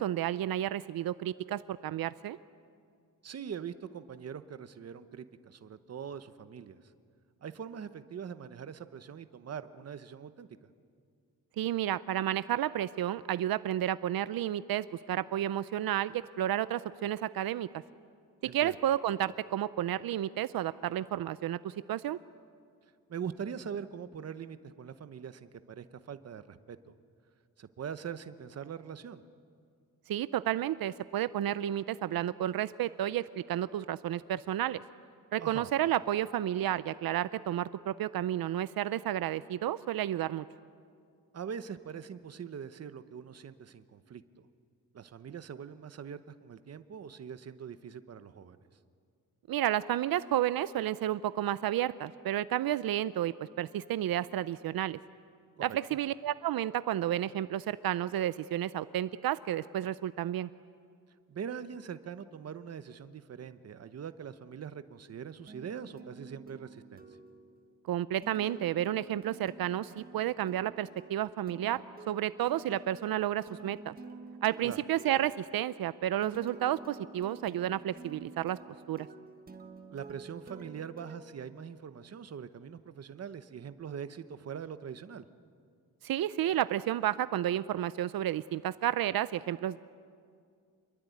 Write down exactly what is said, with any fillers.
donde alguien haya recibido críticas por cambiarse? Sí, he visto compañeros que recibieron críticas, sobre todo de sus familias. ¿Hay formas efectivas de manejar esa presión y tomar una decisión auténtica? Sí, mira, para manejar la presión ayuda a aprender a poner límites, buscar apoyo emocional y explorar otras opciones académicas. Si quieres, Entiendo. puedo contarte cómo poner límites o adaptar la información a tu situación. Me gustaría saber cómo poner límites con la familia sin que parezca falta de respeto. ¿Se puede hacer sin tensar la relación? Sí, totalmente. Se puede poner límites hablando con respeto y explicando tus razones personales. Ajá. Reconocer el apoyo familiar y aclarar que tomar tu propio camino no es ser desagradecido suele ayudar mucho. A veces parece imposible decir lo que uno siente sin conflicto. ¿Las familias se vuelven más abiertas con el tiempo o sigue siendo difícil para los jóvenes? Mira, las familias jóvenes suelen ser un poco más abiertas, pero el cambio es lento y pues persisten ideas tradicionales. La Correcto. flexibilidad aumenta cuando ven ejemplos cercanos de decisiones auténticas que después resultan bien. ¿Ver a alguien cercano tomar una decisión diferente ayuda a que las familias reconsideren sus ideas o casi siempre hay resistencia? Completamente, ver un ejemplo cercano sí puede cambiar la perspectiva familiar, sobre todo si la persona logra sus metas. Al Claro. principio sí hay resistencia, pero los resultados positivos ayudan a flexibilizar las posturas. La presión familiar baja si hay más información sobre caminos profesionales y ejemplos de éxito fuera de lo tradicional. Sí, sí, la presión baja cuando hay información sobre distintas carreras y ejemplos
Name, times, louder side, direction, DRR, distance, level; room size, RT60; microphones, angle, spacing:
voice 1, 0.0-2.4 11.6-17.7 18.5-22.2 30.1-34.8 35.3-40.4 49.5-55.0 55.6-60.5 67.8-73.9 74.4-78.6 78.9-79.1 86.0-89.8, right 12 dB, 85° right, 15 dB, 0.6 m, -31 dB
voice 2, 3.2-6.9 7.4-10.5 18.4-18.7 23.1-26.9 27.6-29.2 35.4-35.7 41.3-44.4 44.9-48.6 55.6-56.0 61.3-67.1 74.6-74.8 79.9-85.3, right 7 dB, 45° right, 11 dB, 1.0 m, -42 dB
sound 1, 65.5-82.2, right 3 dB, 25° right, 1.4 m, -50 dB
26.5 x 22.5 x 9.5 m, 2.2 s
wide cardioid pair, 175°, 35 cm